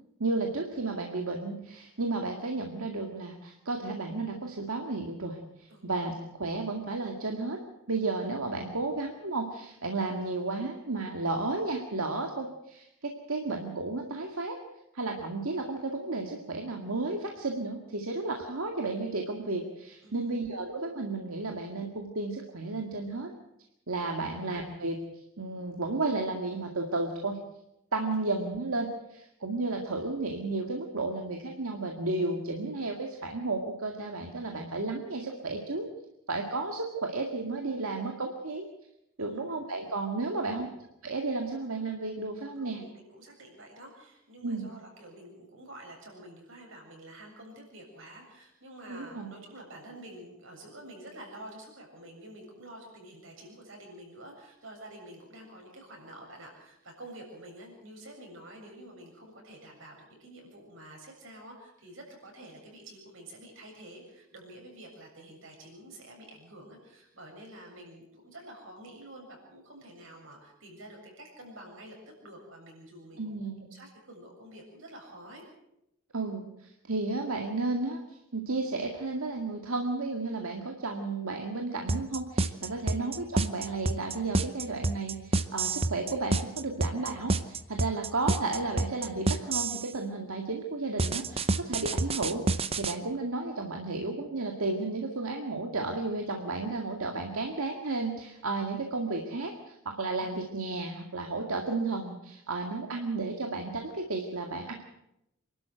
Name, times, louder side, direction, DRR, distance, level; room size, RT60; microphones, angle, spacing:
voice 1, 0.2-7.6 7.9-14.6 14.9-23.3 23.9-27.4 27.9-35.9 36.3-38.7 39.2-40.7 41.0-42.8 44.4-44.7 48.9-49.3 73.2-73.7 76.1-104.7, right 3 dB, 80° right, 3 dB, 2.1 m, -33 dB
voice 2, 20.0-20.3 39.2-39.4 40.2-40.6 42.6-72.0 72.2-75.4 82.7-83.1 87.9-88.1 100.2-100.3, right 1 dB, 65° right, 1 dB, 7.2 m, -49 dB
sound 1, 81.9-89.9 91.0-92.9, right 3 dB, 25° right, 0.8 m, -28 dB
27.0 x 12.5 x 7.8 m, 0.83 s
head